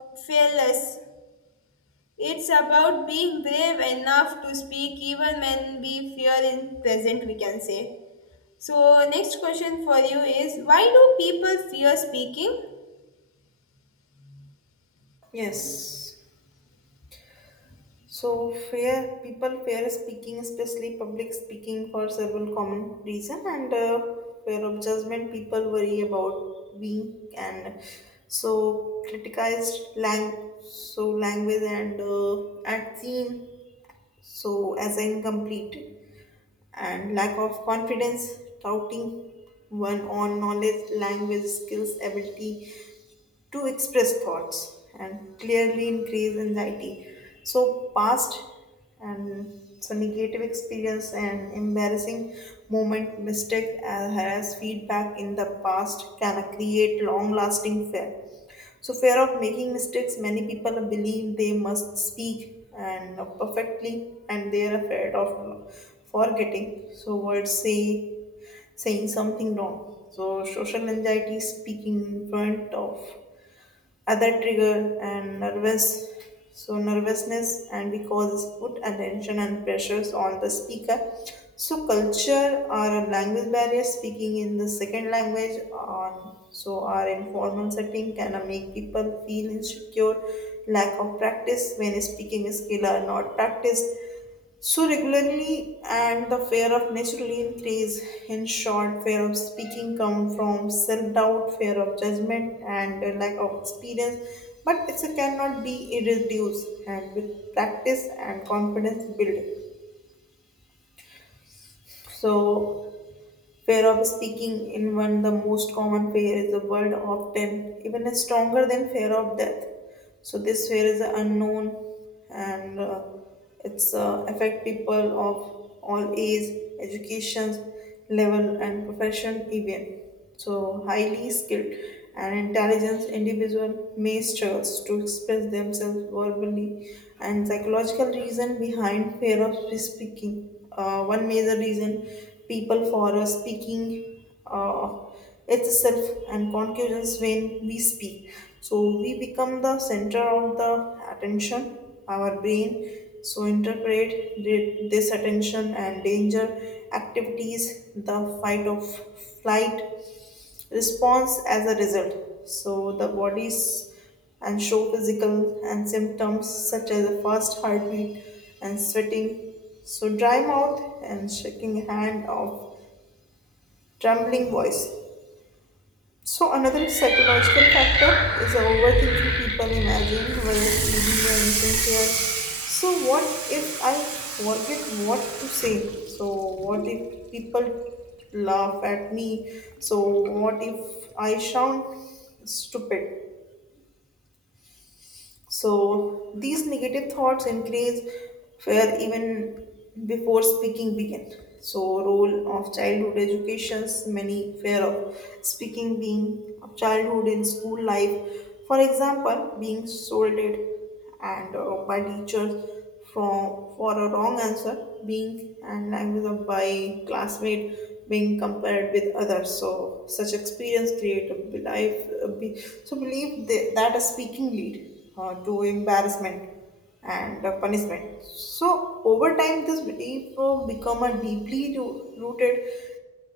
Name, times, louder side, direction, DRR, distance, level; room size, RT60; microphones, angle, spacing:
voice 1, 0.3-0.8 2.2-7.9 8.6-12.6 15.6-15.7, left 3 dB, 60° left, 8 dB, 0.8 m, -21 dB
voice 2, 15.3-16.1 18.1-24.1 24.5-26.4 26.7-27.1 27.3-28.0 28.3-28.8 29.0-30.3 30.7-33.4 34.3-35.8 36.8-38.3 38.6-39.1 39.7-42.8 43.5-44.7 44.9-48.4 49.0-49.5 49.9-58.1 58.6-62.4 62.7-64.0 64.3-65.5 66.1-66.7 67.1-68.0 68.8-69.8 70.2-72.9 74.1-76.0 76.6-93.8 94.6-107.3 107.6-109.4 111.9-112.7 113.7-119.6 120.2-121.7 122.3-123.0 123.6-125.4 125.8-126.5 126.8-127.6 128.1-129.8 130.4-140.4 140.8-142.2 142.5-144.0 144.5-144.9 145.5-151.7 152.1-152.7 153.2-159.0 159.4-159.8 160.7-162.1 162.5-163.8 164.4-168.1 168.6-169.3 169.9-172.5 174.0-174.9 176.3-182.2 182.7-184.1 184.4-187.0 187.3-187.7 188.3-190.8 191.1-191.8 192.4-193.1 195.1-195.2 195.5-196.1 196.3-198.2 198.6-199.5 199.9-201.2 201.6-206.3 206.8-208.4 208.7-210.6 211.2-212.5 213.1-217.6 218.1-224.7 225.2-226.4 227.0-233.0, left 1 dB, ahead, 1 dB, 1.3 m, -26 dB
sound 1, 176.6-181.8, equal, 25° right, 3.6 m, -22 dB
Water tap faucet / Sink (filling or washing), 180.3-187.0 187.4-187.6 188.0-188.1 188.5-188.6 189.7-189.8 190.2-190.5, right 5 dB, 85° right, 1.3 m, -28 dB
9.4 x 7.5 x 8.7 m, 1.1 s
head